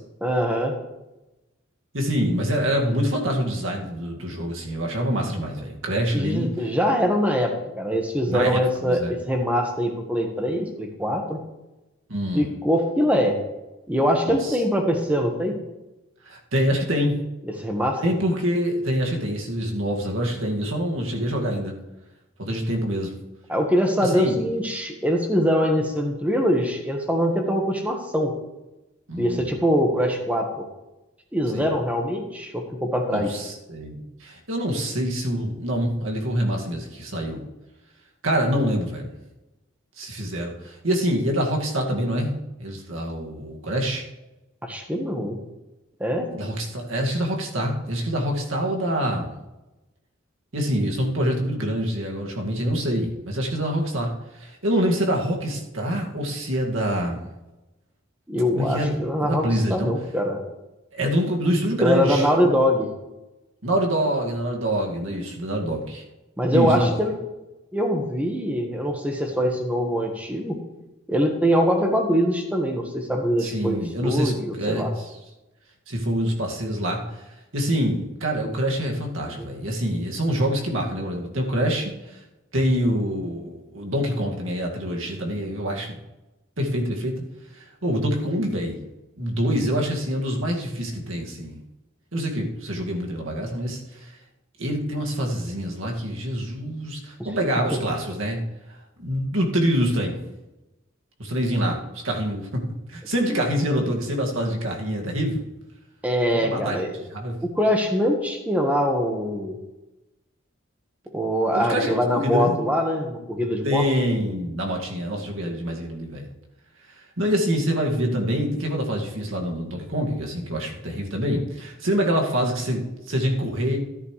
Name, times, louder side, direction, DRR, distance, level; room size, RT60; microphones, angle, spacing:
voice 1, 0.2-0.8 6.1-9.0 9.3-11.4 12.3-13.4 13.9-15.6 17.4-18.0 23.5-28.3 29.2-30.6 31.3-33.3 44.6-45.4 46.0-46.3 58.3-60.4 61.8-62.9 66.4-67.1 67.7-70.6 71.1-74.9 79.4-79.5 97.2-97.3 106.0-107.0 107.4-109.6 111.1-113.8, equal, 5° right, 3 dB, 1.4 m, -23 dB
voice 2, 1.9-6.5 8.3-9.2 12.1-12.5 14.3-14.6 16.3-17.2 18.0-21.7 22.4-23.1 24.0-24.4 29.1-29.5 31.5-31.7 33.1-33.9 34.2-37.4 38.2-39.1 40.0-44.0 46.3-49.3 50.5-57.3 58.6-59.9 60.9-62.3 63.6-66.0 66.5-67.0 73.4-75.1 75.9-77.2 77.5-82.2 82.5-86.0 86.6-87.2 87.5-88.8 89.2-91.6 92.1-94.1 94.6-98.4 99.0-100.2 101.2-102.6 102.9-105.4 106.3-106.8 107.1-107.4 111.5-112.6 113.6-116.3 117.2-123.8, equal, 75° right, 0 dB, 2.1 m, -25 dB
13.5 x 10.5 x 3.3 m, 1.0 s
head